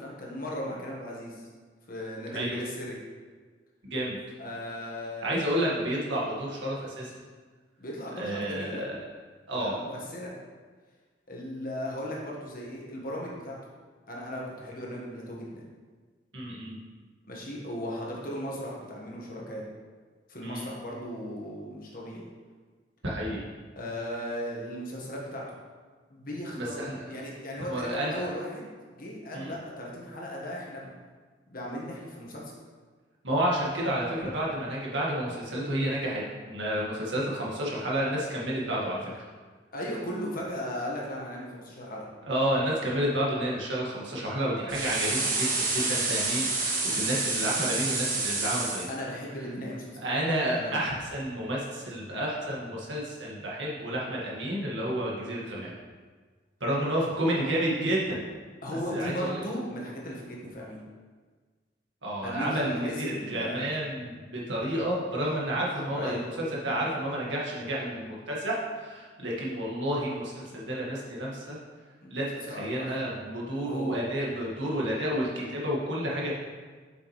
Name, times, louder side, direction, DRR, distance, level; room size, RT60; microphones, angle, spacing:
voice 1, 0.0-1.4 1.9-3.0 4.4-5.4 7.8-8.8 9.5-10.3 11.3-13.6 14.1-15.6 17.3-19.6 20.3-22.2 23.7-25.4 26.1-31.0 31.5-32.5 39.7-42.0 48.9-50.1 50.5-50.8 58.6-60.8 62.2-63.7 65.8-66.2 72.0-72.1 72.5-73.0 73.5-73.9, equal, 50° left, -3 dB, 1.5 m, -36 dB
voice 2, 3.8-4.2 5.2-7.2 8.2-9.0 9.5-9.8 16.3-16.8 20.4-20.7 23.0-23.4 26.5-27.1 27.7-28.3 29.3-29.5 33.2-39.2 42.3-48.9 50.0-55.7 56.6-58.2 58.9-59.4 62.0-66.3 66.6-71.6 72.1-76.3, right 1 dB, 90° right, -4 dB, 1.8 m, -30 dB
sound 1, 44.7-48.9, right 3 dB, 45° right, 1.6 m, -28 dB
7.1 x 6.2 x 3.2 m, 1.5 s
head